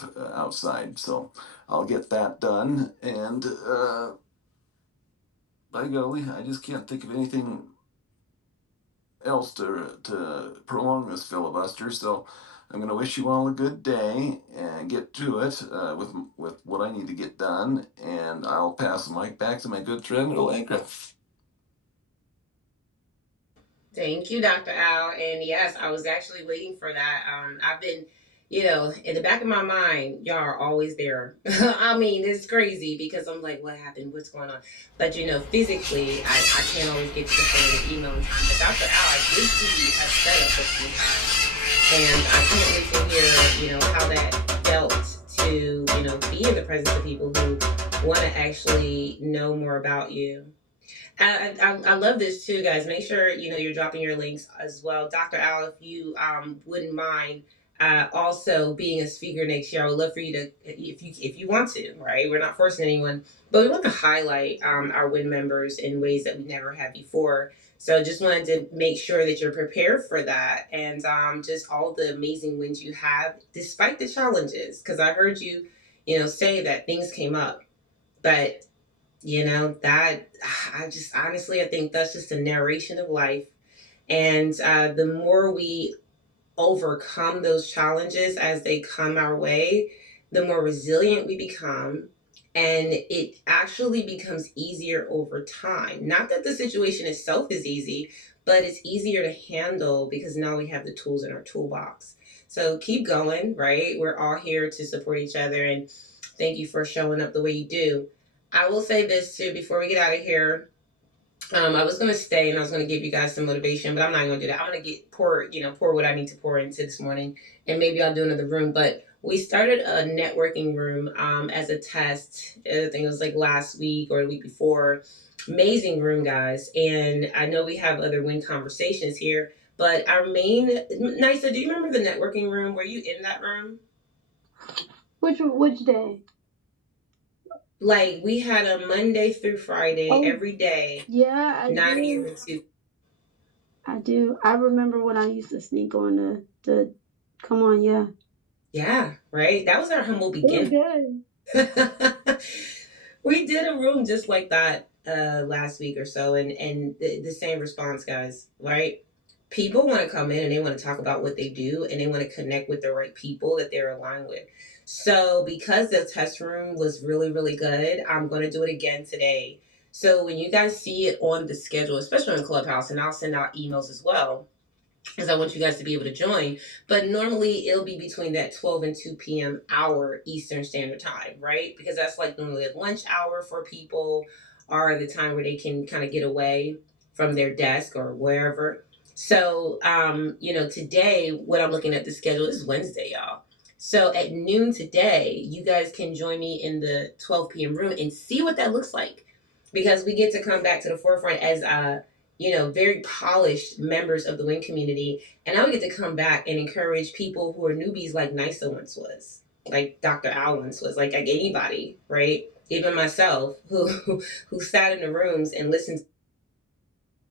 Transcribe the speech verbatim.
uh, outside. So I'll get that done. And uh, by golly, I just can't think of anything else to, to prolong this filibuster. So I'm going to wish you all a good day and get to it uh, with with what I need to get done. And I'll pass the mic back to my good friend, Allegra. Thank you, Doctor Al. And yes, I was actually waiting for that. Um, I've been, you know, in the back of my mind, y'all are always there. I mean, it's crazy because I'm like, what happened? What's going on? But, you know, physically, I, I can't always get to the phone and email in time. But Doctor Al, I did see a setup that you have. And I can't wait to hear, you know, how that felt to, you know, be in the presence of people who want to actually know more about you. I, I, I love this too, guys. Make sure, you know, you're dropping your links as well. Doctor Al, if you um, wouldn't mind uh, also being a speaker next year, I would love for you to, if you if you want to, right? We're not forcing anyone, but we want to highlight um, our W I N members in ways that we never had before. So just wanted to make sure that you're prepared for that, and um, just all the amazing wins you have, despite the challenges. Because I heard you, you know, say that things came up, but you know that I just honestly I think that's just a narration of life, and uh, the more we overcome those challenges as they come our way, the more resilient we become. And it actually becomes easier over time. Not that the situation itself is easy, but it's easier to handle because now we have the tools in our toolbox. So keep going, right? We're all here to support each other. And thank you for showing up the way you do. I will say this too, before we get out of here. Um, I was going to stay and I was going to give you guys some motivation, but I'm not going to do that. I'm going to get pour, you know, pour what I need to pour into this morning. And maybe I'll do another room. But we started a networking room um, as a test. I think it was like last week or the week before. Amazing room, guys. And I know we have other W I N conversations here, but our main, Nysa, do you remember the networking room? Were you in that room? Which which day? Like we had a Monday through Friday oh, every day. Yeah, I nine a.m. to I do. I remember when I used to sneak on the, the come on, yeah. Yeah, right. That was our humble beginning. We did a room just like that uh, last week or so, and and the, the same response, guys. Right? People want to come in and they want to talk about what they do, and they want to connect with the right people that they're aligned with. So, because the test room was really, really good, I'm going to do it again today. So, when you guys see it on the schedule, especially on Clubhouse, and I'll send out emails as well, because I want you guys to be able to join. But normally it'll be between that twelve and two p.m. hour Eastern Standard Time, right? Because that's like normally a lunch hour for people, or the time where they can kind of get away from their desk or wherever. So, um, you know, today, what I'm looking at the schedule is Wednesday, y'all. So at noon today, you guys can join me in the twelve p.m. room and see what that looks like. Because we get to come back to the forefront as uh you know, very polished members of the W I N community. And I would get to come back and encourage people who are newbies like Nysa once was, like Doctor Al once was, like, like anybody, right? Even myself, who, who who sat in the rooms and listened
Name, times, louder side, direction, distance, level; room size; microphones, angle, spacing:
voice 1, 0.0-4.2 5.7-7.7 9.2-21.1, left 5 dB, 65° left, 0.5 m, -28 dB
voice 2, 23.9-28.0 28.5-41.3 41.8-44.3 44.6-47.6 48.0-50.5 50.9-57.4 57.8-63.2 63.5-67.5 67.8-75.6 76.1-77.6 78.2-78.6 79.2-83.4 83.8-86.0 86.6-92.1 92.5-101.9 102.5-106.1 106.4-108.1 108.5-110.6 111.4-129.5 129.8-133.8 137.8-141.0 141.7-142.6 148.7-150.7 151.5-159.0 159.5-169.5 169.9-174.4 175.0-184.4 184.7-186.8 187.2-188.8 189.2-193.4 193.8-199.1 199.7-202.0 202.4-209.2 209.6-216.0, left 1 dB, 35° left, 1.0 m, -24 dB
sound 1, 35.2-44.1, left 3 dB, 85° left, 0.9 m, -23 dB
sound 2, 42.1-49.0, right 2 dB, 5° right, 0.7 m, -25 dB
voice 3, 134.6-135.0 135.2-136.2 140.1-140.4 141.1-142.3 143.8-146.9 147.4-148.1 150.4-151.2, right 7 dB, 90° right, 0.3 m, -22 dB
2.5 x 2.1 x 2.4 m
head